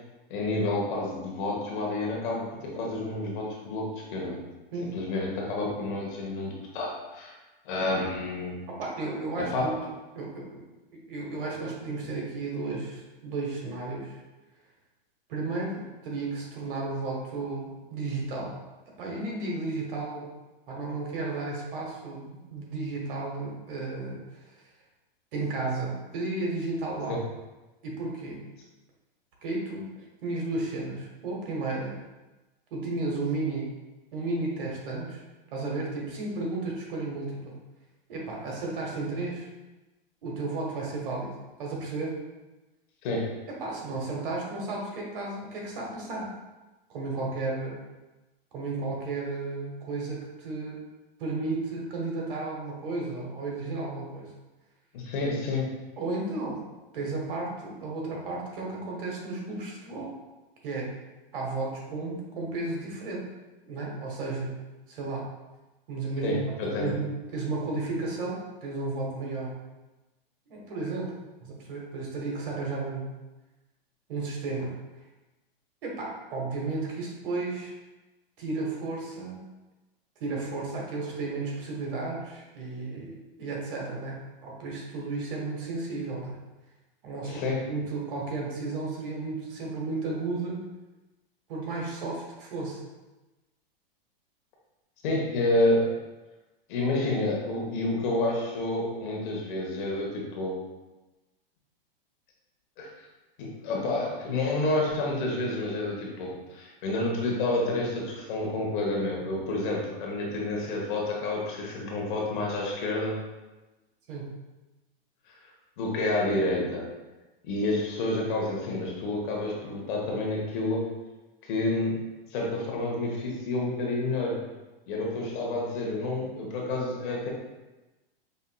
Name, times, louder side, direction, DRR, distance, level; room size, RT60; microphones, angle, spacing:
voice 1, 0.3-4.4 4.8-7.3 7.6-8.6 9.4-9.8 27.1-27.2 43.0-43.3 54.9-55.8 66.2-66.9 87.2-87.6 95.0-95.9 96.7-100.6 102.8-102.9 103.4-113.1 115.8-116.9 117.4-120.9 121.4-122.0 122.3-124.4 124.9-127.3, left 2 dB, 60° left, -2 dB, 1.1 m, -29 dB
voice 2, 8.8-9.8 10.1-10.6 10.9-14.2 15.3-18.5 19.0-20.3 20.7-24.4 25.3-27.2 27.8-28.4 29.4-31.9 32.7-33.7 34.1-35.2 35.5-37.5 38.1-39.5 40.2-42.2 43.5-46.3 46.9-47.8 48.5-50.8 51.2-54.3 56.0-56.6 56.9-60.1 60.6-60.9 61.3-63.3 63.7-64.6 64.9-65.3 65.9-69.5 70.5-71.2 71.4-73.1 74.1-74.7 75.8-77.7 78.4-79.5 80.2-86.4 87.0-90.6 91.5-92.8 114.1-114.4, right 3 dB, 65° right, -2 dB, 1.3 m, -33 dB
5.2 x 2.7 x 2.2 m, 1.1 s
hypercardioid pair, 135°, 29 cm